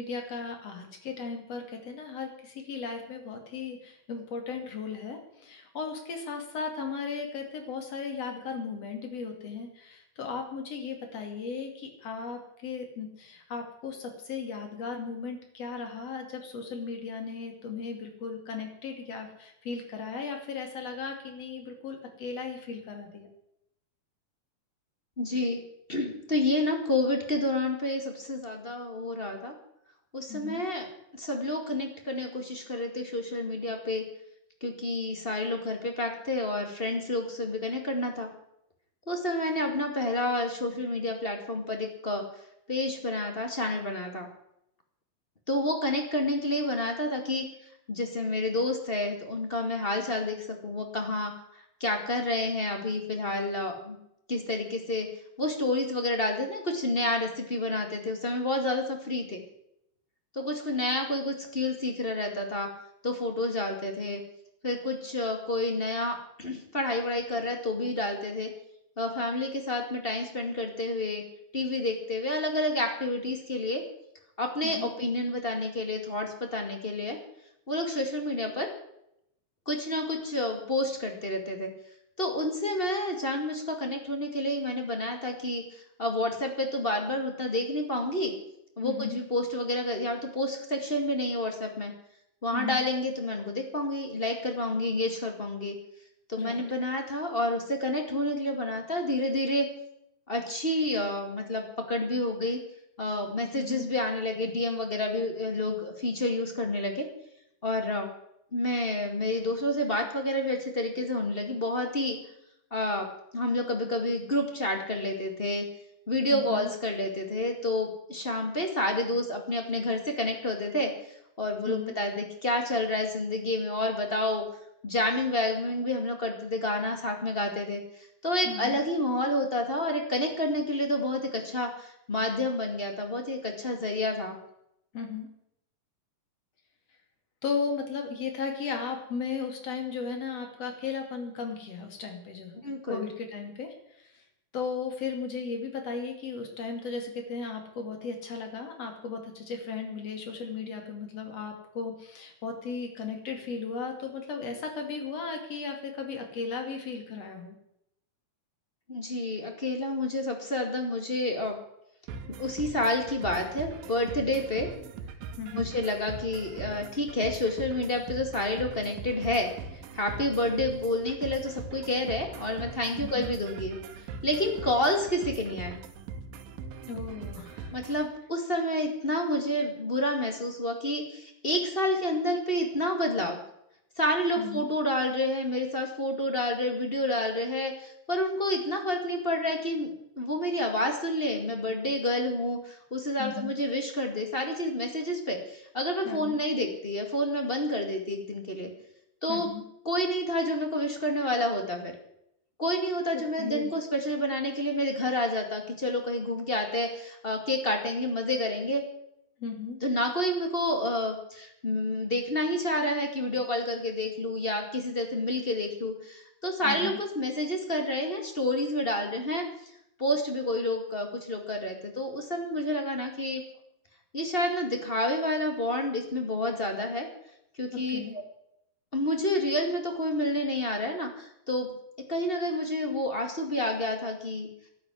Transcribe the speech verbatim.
Media का आज के टाइम पर कहते हैं ना हर किसी की लाइफ में बहुत ही इम्पोर्टेंट रोल है और उसके साथ साथ हमारे कहते हैं बहुत सारे यादगार मोमेंट भी होते हैं। तो आप मुझे ये बताइए कि आपके आपको सबसे यादगार मोमेंट क्या रहा जब सोशल मीडिया ने तुम्हें बिल्कुल कनेक्टेड या फील कराया या फिर ऐसा लगा कि नहीं बिल्कुल अकेला ही फील करा दिया? जी, तो ये ना कोविड के दौरान पे सबसे ज़्यादा हो रहा था। उस हम्म। समय सब लोग कनेक्ट करने की कोशिश कर रहे थे सोशल मीडिया पे, क्योंकि सारे लोग घर पे पैक थे और फ्रेंड्स लोग से भी कनेक्ट करना था। तो उस समय मैंने अपना पहला सोशल मीडिया प्लेटफ़ॉर्म पर एक पेज बनाया था, चैनल बनाया था। तो वो कनेक्ट करने के लिए बनाया था ताकि जैसे मेरे दोस्त है तो उनका मैं हाल-चाल देख सकूँ, वो कहाँ क्या कर रहे हैं अभी फ़िलहाल, अ, किस तरीके से वो स्टोरीज़ वग़ैरह डालते थे ना, कुछ नया रेसिपी बनाते थे, उस समय बहुत ज़्यादा सब फ्री थे। तो कुछ कुछ नया कोई कुछ स्किल सीख रहा रहता था, तो फ़ोटोज़ डालते थे। फिर कुछ अ, कोई नया पढ़ाई-वढ़ाई कर रहा है तो भी डालते थे। अ, फैमिली के साथ में टाइम स्पेंड करते हुए, टीवी देखते हुए, अलग-अलग एक्टिविटीज़ के लिए, अपने हम्म। ओपिनियन बताने के लिए, थॉट्स बताने के लिए, वो लोग सोशल मीडिया पर कुछ ना कुछ अ, पोस्ट करते रहते थे। तो उनसे मैं जानबूझकर कनेक्ट होने के लिए ही मैंने बनाया था कि अ, व्हाट्सएप पे तो बार-बार उतना देख नहीं पाऊँगी। वो कुछ हम्म। भी पोस्ट वगैरह कर, या तो पोस्ट सेक्शन भी नहीं है व्हाट्सएप में। वहाँ हम्म। डालेंगे तो मैं उनको देख पाऊँगी, लाइक कर पाऊँगी, एंगेज कर पाऊँगी। तो मैंने राइट। बनाया था और उससे कनेक्ट होने के लिए बनाया था। धीरे-धीरे अच्छी अ, मतलब पकड़ भी हो गई। अ, मैसेजेस हम्म। भी आने लगे, डीएम वगैरह भी अ, लोग फीचर यूज़ करने लगे। और अ, मैं मेरे दोस्तों से बात वगैरह भी अच्छे तरीके से होने लगी। बहुत ही अ, हम लोग कभी-कभी ग्रुप चैट कर लेते थे, वीडियो हम्म। कॉल्स कर लेते थे। तो शाम पे सारे दोस्त अपने-अपने घर से कनेक्ट होते थे और वो लोग हम्म। बताते थे कि क्या चल रहा है ज़िंदगी में और बताओ। जैमिंग-वैमिंग भी हम लोग करते थे, गाना साथ में गाते थे। तो एक हम्म। अलग ही माहौल होता था और एक कनेक्ट करने के लिए तो बहुत एक अच्छा माध्यम बन गया था, बहुत ही एक अच्छा ज़रिया था। हम्म। तो मतलब ये था कि आप में उस टाइम जो है ना आपका अकेलापन कम किया उस टाइम पे जो है, बिल्कुल। कोविड के टाइम पे। तो फिर मुझे ये भी बताइए कि उस टाइम तो जैसे कहते हैं आपको बहुत ही अच्छा लगा, आपको बहुत अच्छे-अच्छे फ्रेंड मिले सोशल मीडिया पे मतलब आपको बहुत ही कनेक्टेड फ़ील हुआ। तो मतलब ऐसा कभी हुआ कि या फिर कभी अकेला भी फ़ील कराया हो? जी, अकेला मुझे सबसे ज़्यादा मुझे अ, उसी साल की बात है, बर्थडे पे हुँ, हुँ। मुझे लगा कि अ, ठीक है, सोशल मीडिया पे तो सारे लोग कनेक्टेड है। हैप्पी बर्थडे बोलने के लिए तो सब कोई कह रहा है और मैं थैंक यू हुँ, कर हुँ। भी दूँगी। लेकिन कॉल्स किसी के नहीं आए। ओह! मतलब उस समय इतना मुझे बुरा महसूस हुआ कि एक साल के अंदर पे इतना बदलाव। सारे लोग हुँ, हुँ। फ़ोटो डाल रहे हैं, मेरे साथ फ़ोटो डाल रहे हैं, वीडियो डाल रहे हैं, पर उनको इतना फ़र्क नहीं पड़ रहा है कि वो मेरी आवाज़ सुन ले, मैं बर्थडे गर्ल हूँ, उस हुँ, हिसाब से हुँ। मुझे विश कर दे, सारी चीज़ मैसेजेस पे। अगर मैं हाँ, फ़ोन हाँ। नहीं देखती या फ़ोन मैं बंद कर देती एक दिन के लिए, हुँ, तो हुँ। कोई नहीं था जो मेरे को विश करने वाला होता फिर। कोई नहीं होता जो मेरे ओके। दिन को स्पेशल बनाने के लिए मेरे घर आ जाता कि चलो कहीं घूम के आते हैं, अ, केक काटेंगे, मज़े करेंगे। हुँ, हुँ। तो ना कोई मेरे को अ, उम, देखना ही चाह रहा है कि वीडियो कॉल करके देख लूँ या किसी तरह से मिल के देख लूँ। तो हुँ, सारे लोग हुँ। बस मैसेजेस कर रहे हैं, स्टोरीज़ भी डाल रहे हैं, पोस्ट भी कोई लोग अ, कुछ लोग कर रहे थे। तो उस समय मुझे लगा ना कि ये शायद ना दिखावे वाला बॉन्ड इसमें बहुत ज़्यादा है, क्योंकि ओके। मुझे रियल में तो कोई मिलने नहीं आ रहा है ना, तो कहीं न कहीं मुझे वो आँसू भी आ गया था कि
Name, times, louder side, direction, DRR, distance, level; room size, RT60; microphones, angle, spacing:
voice 1, 0.0-23.3 30.3-30.6 74.6-74.9 88.8-89.2 92.5-92.8 96.4-96.6 103.5-103.9 116.3-116.7 121.6-121.9 128.4-128.8 134.9-135.3 137.4-142.6 142.9-143.7 144.5-157.6 165.4-165.7 173.0-173.3 176.9-177.8 184.4-184.7 193.2-193.5 196.0-196.4 199.3-199.6 203.1-203.7 209.4-209.8 216.6-217.0 227.7-228.2, left 5 dB, 50° left, 5 dB, 3.4 m, -36 dB
voice 2, 25.2-25.6 25.9-29.5 30.1-30.9 31.1-34.0 34.6-38.3 39.1-42.2 42.7-44.3 45.5-47.4 47.9-51.3 51.8-54.0 54.3-55.1 55.4-59.4 60.3-62.7 63.0-64.2 64.6-68.5 69.0-71.2 71.5-73.8 74.4-77.2 77.7-78.7 79.7-81.7 82.2-88.3 88.8-91.9 92.4-95.8 96.3-99.7 100.3-102.6 103.0-107.1 107.6-108.1 108.5-112.2 112.7-115.6 116.1-124.4 124.8-127.8 128.2-134.4 142.6-143.0 158.9-161.6 162.4-164.7 165.5-173.8 174.2-175.8 177.7-183.4 184.0-189.9 190.2-198.7 199.2-199.5 199.9-201.9 202.6-208.8 209.8-219.4 220.0-223.4 224.1-227.1 227.6-228.2 228.9-231.7 232.1-234.5, left 1 dB, 20° left, 4 dB, 1.7 m, -29 dB
sound 1, 162.1-178.1, right 5 dB, 85° right, 2.8 m, -41 dB
12.5 x 11.0 x 9.6 m, 0.77 s
omnidirectional pair, 4.0 m